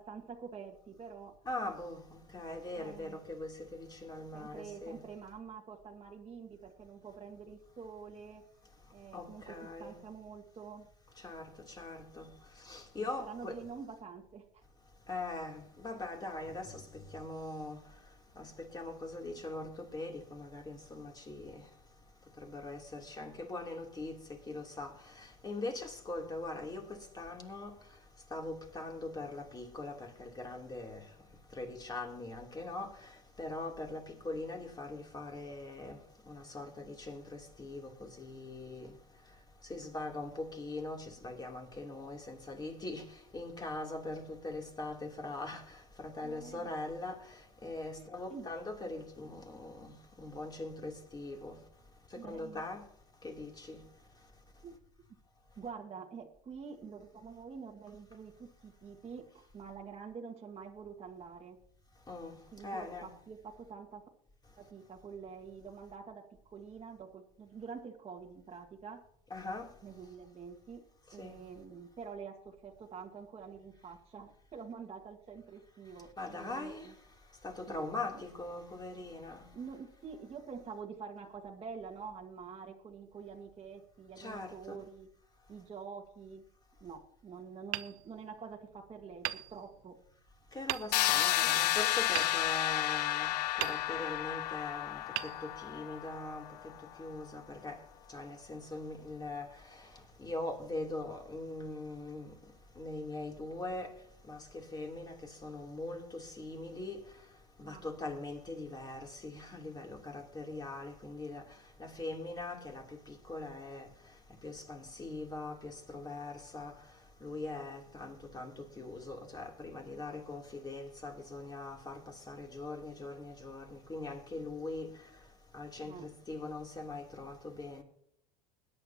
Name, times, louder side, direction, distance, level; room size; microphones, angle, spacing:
voice 1, 0.0-1.3 2.7-3.2 4.3-8.4 8.9-10.9 13.0-14.6 46.2-46.7 48.0-48.5 52.2-52.6 54.6-54.7 55.6-61.6 62.5-64.0 64.6-69.0 69.8-70.8 71.1-76.9 77.7-77.8 78.1-78.2 79.5-85.1 85.5-86.4 86.8-90.0 90.9-91.4 107.6-107.9 125.8-126.1, right 6 dB, 30° right, 1.9 m, -47 dB
voice 2, 1.4-2.0 2.3-5.0 9.1-10.0 11.2-11.5 11.8-12.3 12.6-13.6 15.1-16.8 17.1-17.8 18.4-21.6 22.4-24.2 24.5-24.9 25.2-27.7 28.3-31.0 31.5-33.1 33.4-36.0 36.3-38.9 39.7-43.0 43.3-47.2 47.6-51.5 52.3-52.8 53.2-53.8 62.1-62.4 62.6-63.1 69.3-69.7 71.2-71.4 76.2-76.9 77.4-79.4 84.2-84.8 90.5-96.4 97.0-97.8 98.1-99.5 100.2-102.3 102.8-103.9 104.3-107.0 107.6-111.4 111.8-113.9 114.4-116.7 117.2-124.9 125.5-127.8, left 2 dB, 20° left, 3.2 m, -42 dB
Hammer, 87.7-88.7 89.2-90.1 90.7-91.3 92.1-93.1 93.6-94.3 95.1-96.1, right 19 dB, 70° right, 0.7 m, -40 dB
sound 1, 90.9-96.7, left 15 dB, 85° left, 0.6 m, -32 dB
21.0 x 9.9 x 2.9 m
hypercardioid pair, 95°, 20 cm